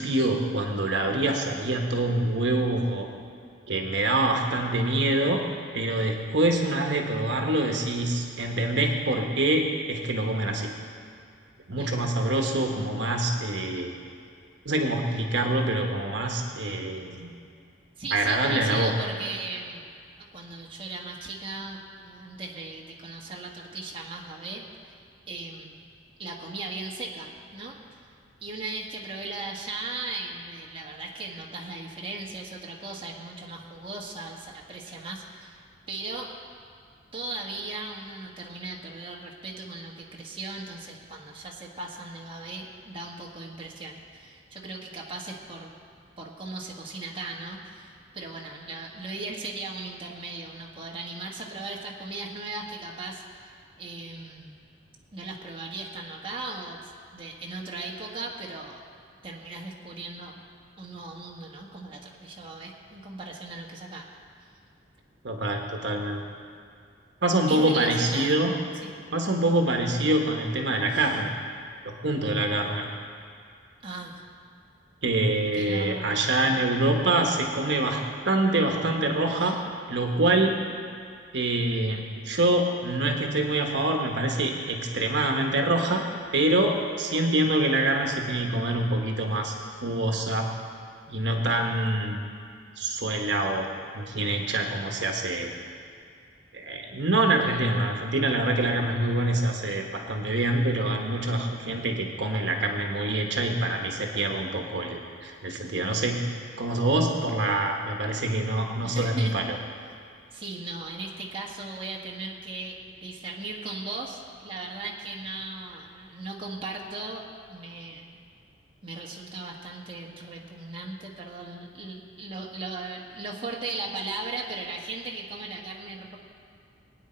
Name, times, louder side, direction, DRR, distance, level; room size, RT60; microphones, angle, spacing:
voice 1, 0.0-3.1 3.7-5.4 5.7-10.7 11.7-13.9 14.6-17.3 18.1-19.1 65.2-66.2 67.2-68.5 69.1-71.3 71.8-72.9 75.0-79.6 79.9-80.5 81.3-86.0 86.3-89.5 89.8-90.5 91.1-92.2 92.8-93.7 93.9-95.5 96.5-106.2 106.6-109.6, right 2 dB, 70° right, 2 dB, 1.2 m, -25 dB
voice 2, 18.0-19.9 20.3-24.9 25.3-25.7 26.2-27.8 28.4-35.6 35.9-36.3 37.1-45.7 46.2-54.6 55.1-58.8 59.2-60.4 60.8-64.1 67.5-68.3 68.8-68.9 70.9-71.1 73.8-74.2 75.5-76.2 79.4-79.6 97.4-97.9 108.8-109.4 110.3-117.2 117.5-118.2 118.8-126.2, right 3 dB, 30° right, -2 dB, 1.4 m, -37 dB
21.5 x 9.2 x 4.4 m, 2.2 s
head